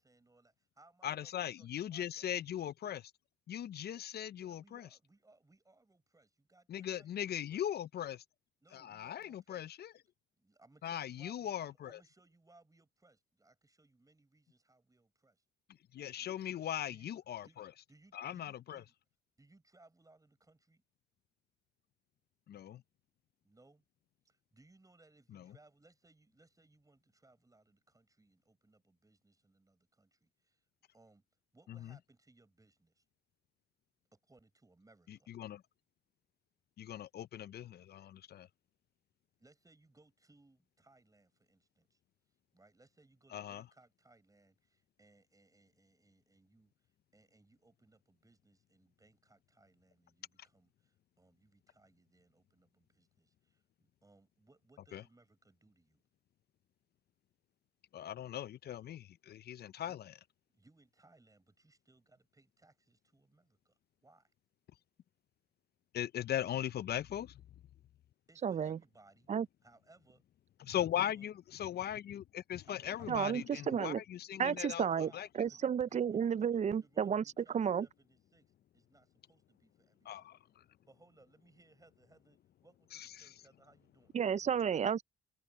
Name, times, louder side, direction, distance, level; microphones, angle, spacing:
voice 1, 0.0-1.3 1.6-2.3 4.3-7.6 8.6-9.7 10.4-15.4 16.2-16.5 16.9-17.1 17.4-17.6 17.9-18.9 19.4-20.8 23.4-23.8 24.3-30.6 30.9-31.2 31.5-33.0 34.1-35.3 39.4-42.0 42.5-56.0 59.7-60.1 60.5-64.3 68.3-69.3 69.6-70.2 70.7-71.3 72.7-73.5 74.4-75.6 75.9-77.6 77.8-80.3 80.8-84.1, right 2 dB, 15° right, 6.3 m, -66 dB
voice 2, 1.0-3.1 3.5-4.9 6.7-8.2 8.7-9.9 10.8-12.0 15.9-17.7 18.1-18.8 22.5-22.8 25.3-25.6 31.7-32.0 35.1-35.6 36.8-38.5 43.3-43.6 54.9-55.0 57.9-60.0 65.9-67.4 70.6-75.3 80.0-80.6 82.9-83.3, left 11 dB, 55° left, 0.5 m, -39 dB
voice 3, 68.4-68.8 69.3-69.5 73.1-74.0 74.4-77.9 84.1-85.0, right 7 dB, 35° right, 0.4 m, -32 dB
cardioid pair, 90°, 20 cm